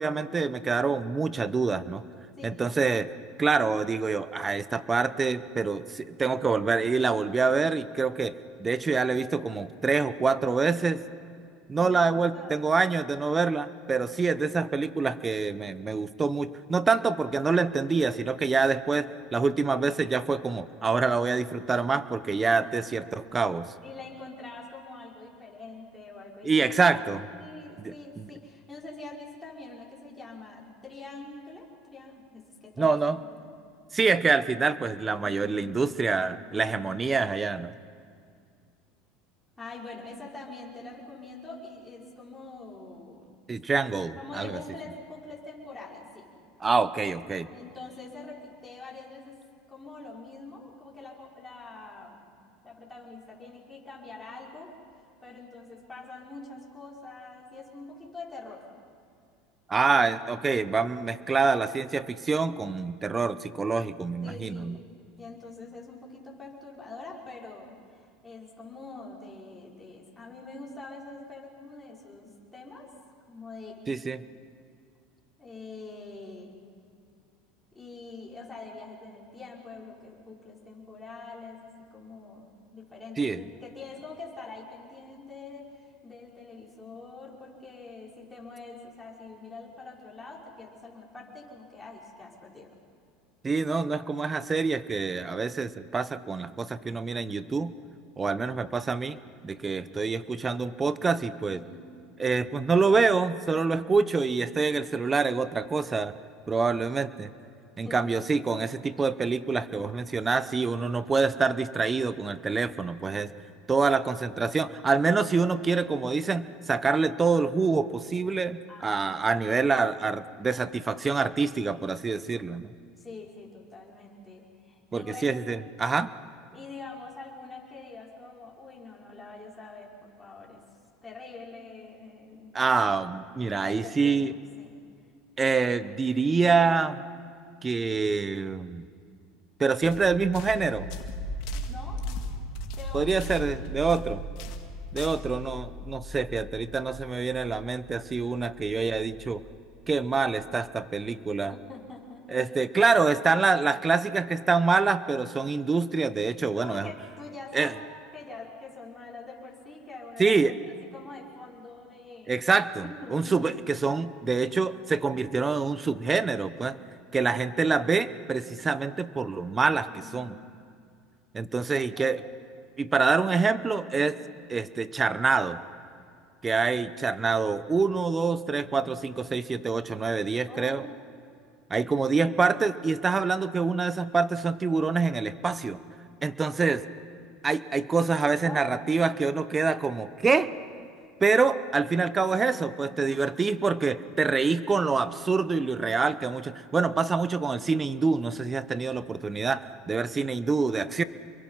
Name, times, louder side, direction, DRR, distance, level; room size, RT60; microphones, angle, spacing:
voice 1, 0.0-2.0 2.4-3.1 3.4-8.3 8.6-11.0 11.7-23.7 26.4-27.2 27.8-28.3 32.8-33.2 33.9-37.7 43.5-44.6 46.6-47.5 59.7-64.8 73.9-74.2 83.2-83.4 93.4-97.7 98.2-99.2 99.4-101.6 102.2-106.1 106.5-107.3 107.8-113.3 113.7-122.7 124.9-126.1 132.5-134.3 135.4-137.0 137.6-138.8 139.6-140.9 142.9-144.2 144.9-149.4 149.9-151.5 152.3-156.9 157.5-157.7 160.2-160.5 162.3-166.8 167.1-170.4 171.3-172.2 172.8-174.2 174.5-175.6 176.4-180.8 181.7-185.8 186.2-186.8 187.4-190.5 191.2-201.0, right 4 dB, 20° right, 15 dB, 0.9 m, -26 dB
voice 2, 11.7-12.6 22.6-22.9 23.8-27.0 27.4-33.4 35.2-37.0 39.6-43.3 44.2-46.3 47.5-49.4 49.7-52.2 52.6-54.7 55.2-58.6 64.2-72.9 73.3-74.1 75.4-76.5 77.7-92.7 101.5-101.8 107.8-108.1 118.7-119.1 123.0-125.4 126.5-130.6 131.0-132.5 133.6-134.7 141.5-142.0 142.8-143.1 151.5-152.4 153.0-153.1 156.6-157.8 158.1-162.5 162.8-163.4 169.9-170.5 171.7-172.1 180.5-180.9 188.4-188.6 193.1-193.4, left 3 dB, 10° left, -4 dB, 5.3 m, -44 dB
sound 1, 139.7-140.0 140.3-140.6 140.9-144.1 144.4-144.7 145.0-145.2, left 13 dB, 70° left, 1.9 m, -46 dB
sound 2, 139.8-150.5, equal, 65° right, 7.3 m, -38 dB
28.0 x 23.0 x 5.7 m, 2.3 s
supercardioid pair, 115°, 0 cm